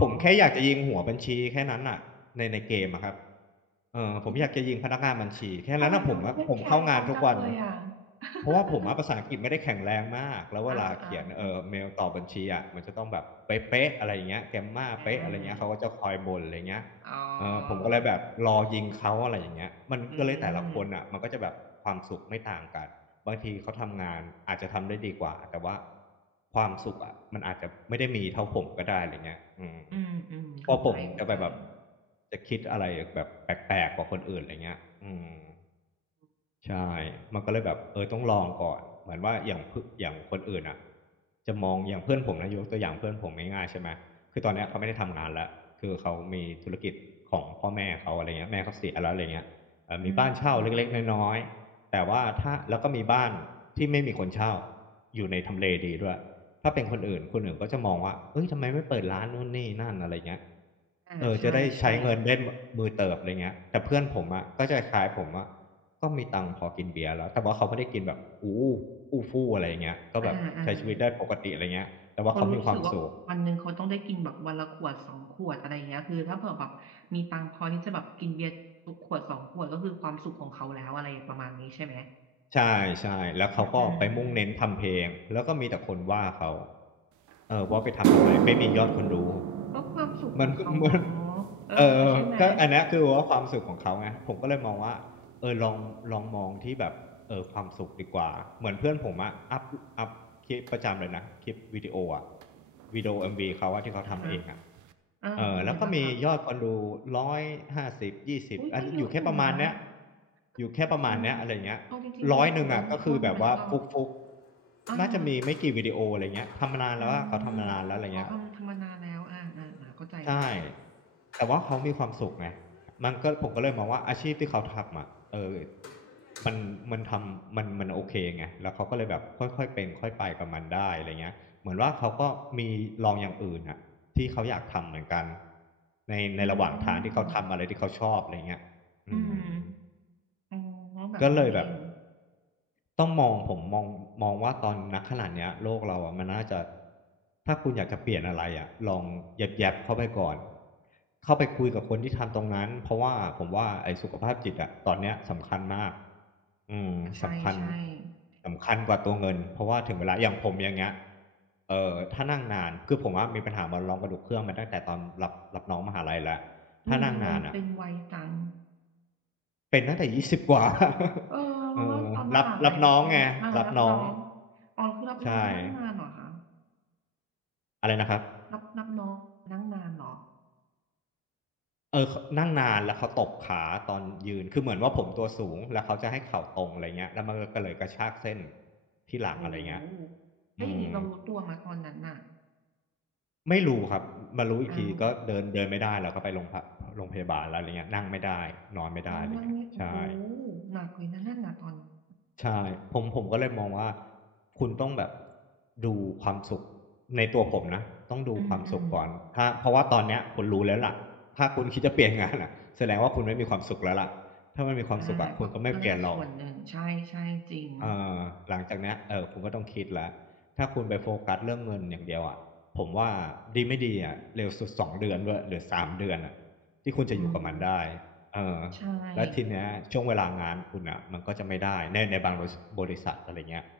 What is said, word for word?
ผมแค่อยากจะยิงหัวบัญชีแค่นั้นน่ะในในเกมอะครับเออผมอยากจะยิงพนักงานบัญชีแค่นั้นน่ะผมอะผมเข้างานทุกวันจังเลยอะ เพราะว่าผมอะภาษาอังกฤษไม่ได้แข็งแรงมากแล้วเวลาอาเขียนเอ่อเมลต่อบัญชีอะมันจะต้องแบบเป๊ะๆอะไรอย่างเงี้ย grammar ๆอเป๊ะอะไรเงี้ยเขาก็จะคอยบ่นอะไรเงี้ยอ๋เออผมอก็เลยแบบรอยิงเขาอะไรอย่างเงี้ยมันอืก็เลยแต่ละคนมน่ะมันก็จะแบบความสุขไม่ต่างกันบางทีเขาทำงานอาจจะทำได้ดีกว่าแต่ว่าความสุขอะมันอาจจะไม่ได้มีเท่าผมก็ได้อะไรเงี้ยอืมอืมๆเข้าใจเพราะผมจะไปแบบๆจะคิดอะไรแบบแปลกๆกว่าคนอื่นไรเงี้ยอืม ใช่ มันก็เลยแบบเออต้องลองก่อน เหมือนว่าอย่างพอย่างคนอื่นอะจะมองอย่างเพื่อนผมนะยกตัวอย่างเพื่อนผมง่ายๆใช่ไหมคือตอนเนี้ยเขาไม่ได้ทำงานแล้วคือเขามีธุรกิจของพ่อแม่เขาอะไรเงี้ยแม่เขาเสียแล้วอะไรเงี้ยเอ่ออืมีบ้านเช่ามเล็กๆน้อยๆแต่ว่าถ้าแล้วก็มีบ้านที่ไม่มีคนเช่าอยู่ในทำเลดีด้วยถ้าเป็นคนอื่นคนอื่นก็จะมองว่าเฮ้ยทำไมไม่เปิดร้านนู่นนี่นั่นอะไรเงี้ย อาเออใจะได้ใช้ช่เงินได้มมือเติบอะไรเงี้ยแต่เพื่อนผมอะก็จะคล้ายๆผมอะก็มีตังค์พอกินเบียร์แล้วแต่ว่าเขาไม่ได้กินแบบโอ้โฮอู้ฟู่อะไรอย่างเงี้ยก็ๆแบบใช้ชีวิตได้อาปกติอะไรเงี้ยแต่ว่าเขามีๆเขารู้สึกว่าความสุขวันหนึ่งเขาต้องได้กินแบบวันละขวดสองขวดอะไรอย่างเงี้ยคือถ้าเผื่อแบบมีตังค์พอที่จะแบบกินเบียร์ทุกขวดสองขวดก็คือความสุขของเขาแล้วอะไรประมาณนี้ใช่ไหมใช่ๆแล้วเขาก็ไปมุ่งเน้นทำเพลงแล้วก็มีแต่คนว่าเขาเออว่าไปทำทำไมไม่มียอดคนดูก็ความสุขขมัน องเขา มัน เนาะเออเออใช่ไหมก็อันเนี้ยคือว่าความสุขของเขาไงผมก็เลยมองว่าเออลองลองมองที่แบบเอ่อความสุขดีกว่าเหมือนเพื่อนผมอะอัปอัปคลิปประจำเลยนะคลิปวิดีโออะวิดีโอ เอ็ม วี เขาอะที่เขาทำอะฮะเองอะอาเออเป็นแล้วก็มีไงบ้างคะยอดคนดูหนึ่งร้อยห้าสิบ ยี่สิบอุ๊ยก็เยอะอันอยู่แค่อยู่นะประมาณเนี้ยอยู่แค่ประมาณเนี้ยอะไรอย่างเงี้ยเอาจริงๆก็รู้สึกว่าร้อยหนึ่งอะก็คือแบบว่ามันก็ฟุกอาๆน่าจะมีไม่กี่วิดีโออะไรเงี้ยทำมานานอืแล้วอะเขาทำมานานแล้วอะไรเงี้ย อ๋อเออทำมานานแล้วอาๆๆเข้าใจใช่ได้แต่ว่าเขามีความสุขไงมันก็ผมก็เลยมองว่าอาชีพที่เขาทำอะเออมันมันทำมันมันโอเคไงแล้วเขาก็เลยแบบค่อยๆเป็นค่อยไปกับมันได้อะไรเงี้ยเหมือนว่าเขาก็มีลองอย่างอื่นอะที่เขาอยากทำเหมือนกันในในอืระหว่างทางที่เขาทำมอะไรที่เขาชอบอะไรเงี้ยอือืมมอ๋อแบบก็เลยแบบ นี้นี่เองต้องมองผมมองมองว่าตอนณขณะเนี้ยโลกเราอะมันน่าจะถ้าคุณอยากจะเปลี่ยนอะไรอะลองแยบๆเข้าไปก่อนเข้าไปคุยกับคนที่ทำตรงนั้นเพราะว่าผมว่าไอ้สุขภาพจิตอะตอนเนี้ยสำคัญมากอืมใสำคัญช่ๆสำคัญกว่าตัวเงินเพราะว่าถึงเวลาอย่างผมอย่างเงี้ยเอ่อถ้านั่งนานคือผมอะมีปัญหามารองกระดูกเครื่องมาตั้งแต่ตอนรับรับน้องมหาลัยแล้วถ้าอุ๊ยทำไมนั่งนานอะ เป็นไวจังเป็นตั้งแต่ยี่สิบกว่า เออ เออเพราะว่าตอนมรับรับหาลัยน้องไงอารับน้องรับน้องอ๋อคือรับน้องใช่นั่งนานเหรอคะอะไรนะครับรับรับน้องนั่งนานเหรอเออขนั่งนานแล้วเขาตบขาตอนยืนคือเหมือนว่าผมตัวสูงแล้วเขาจะให้เข่าตรงอะไรเงี้ยแล้วมันก็เลยกระชากเส้นที่หลังโอ้อะไรเงี้ยโฮแล้วอือย่างงี้มเรารู้ตัวไหมตอนนั้นน่ะไม่รู้ครับมารู้อีกทีอ้าวก็เดินเดินไม่ได้แล้วก็ไปโรงพะโรงพยาบาลแล้วอะไรเงี้ยนั่งไม่ได้นอนไม่อ๋อได้อะไรเงี้ยนั่งไม่โอ้โฮใช่ หนักเลยนะนั่นน่ะตอนใช่ผมผมก็เลยมองว่าคุณต้องแบบดูความสุขในตัวผมนะต้องดูอืความสุขก่อนมๆถ้าเพราะว่าตอนเนี้ยคุณรู้แล้วล่ะถ้าคุณคิดจะเปลี่ยนงานอะแสดงว่าคุณไม่มีความสุขแล้วล่ะถ้าไม่มีความอาสุขอะคุก็ณก็ไม่เปลี่ยนหรอก น่าจะส่วนหนึ่งใช่ๆจริงเอ่อหลังจากเนี้ยเอ่อคุณก็ต้องคิดแล้วถ้าคุณไปโฟกัสเรื่องเงินอย่างเดียวอะผมว่าดีไม่ดีอะเร็วสุดสองเดือนด้วยหรือสามเดือนอะที่คุณจะอยู่อืมกับมันได้เออใช่แล้วทีเนี้ยช่วงเวลางานคุณน่ะมันก็จะไม่ได้ในในบางบริษบริษัทอะไรเงี้ย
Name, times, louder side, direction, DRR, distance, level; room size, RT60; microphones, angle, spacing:
voice 1, 0.0-2.0 2.3-3.1 3.9-7.5 8.4-13.2 13.5-16.8 17.4-21.5 21.8-22.0 22.3-22.9 23.3-25.8 26.5-29.8 30.7-31.5 32.4-34.8 35.0-35.5 36.6-38.8 39.1-40.7 41.5-44.0 44.4-45.5 45.8-46.9 47.3-49.4 49.9-51.5 51.9-53.5 53.8-54.6 55.1-56.2 56.6-60.4 61.2-65.4 66.0-68.2 68.4-68.8 69.1-70.3 70.7-71.9 72.2-73.1 82.5-86.7 87.5-89.4 90.4-91.0 91.7-95.0 95.4-96.9 97.3-99.6 100.0-100.1 100.5-101.3 101.7-102.2 102.9-104.5 105.4-109.7 110.6-111.8 112.2-114.1 115.0-118.3 120.2-120.7 121.4-122.5 123.0-125.0 125.3-125.6 126.4-131.3 131.6-133.7 134.2-135.4 136.1-138.6 139.1-139.4 141.2-141.6 143.0-146.7 147.5-150.4 151.2-155.9 156.7-157.7 158.4-160.9 161.7-165.3 165.7-166.4 166.9-167.5 169.7-171.2 171.8-174.1 175.2-175.7 177.8-178.2 181.9-188.5 189.1-189.8 190.6-191.1 193.5-199.3 199.8-200.2 202.4-203.9 204.6-205.1 205.8-206.6 207.1-207.8 208.1-208.6 208.9-210.9 211.4-212.5 212.8-214.1 214.6-216.2 217.8-220.1 220.6-222.3 222.7-226.3 226.9-228.0 228.3-228.8 229.2-233.6, left 4 dB, 25° left, 11 dB, 0.8 m, -29 dB
voice 2, 5.8-8.0 8.2-9.0 10.7-11.5 15.0-15.6 17.0-18.1 20.1-20.9 29.9-31.7 50.0-50.8 61.1-62.2 70.2-71.0 72.3-72.9 73.3-78.5 78.9-82.1 83.6-84.4 87.7-87.8 89.7-92.6 104.1-104.5 105.2-106.2 108.6-109.7 111.0-111.4 111.9-113.8 114.9-115.3 117.0-117.8 118.1-120.6 136.4-137.5 139.1-139.8 140.5-141.9 157.0-158.1 166.9-168.6 171.3-174.2 174.8-176.4 178.5-180.2 189.3-190.1 190.6-192.2 194.7-195.1 199.0-201.9 208.4-209.1 214.9-217.9 227.1-227.7 228.7-229.4, right 7 dB, 50° right, 10 dB, 1.0 m, -35 dB
Low piano resonant strike, 87.3-87.4 87.8-96.3 96.6-97.1 97.8-97.9 100.7-100.8 102.4-102.5 102.7-102.9 103.2-103.7 104.2-104.3 104.8-104.9, right 10 dB, 75° right, 0.8 m, -29 dB
sound 1, 113.8-127.3, left 5 dB, 60° left, 4.9 m, -52 dB
13.0 x 11.0 x 5.0 m, 1.3 s
cardioid pair, 90°, 30 cm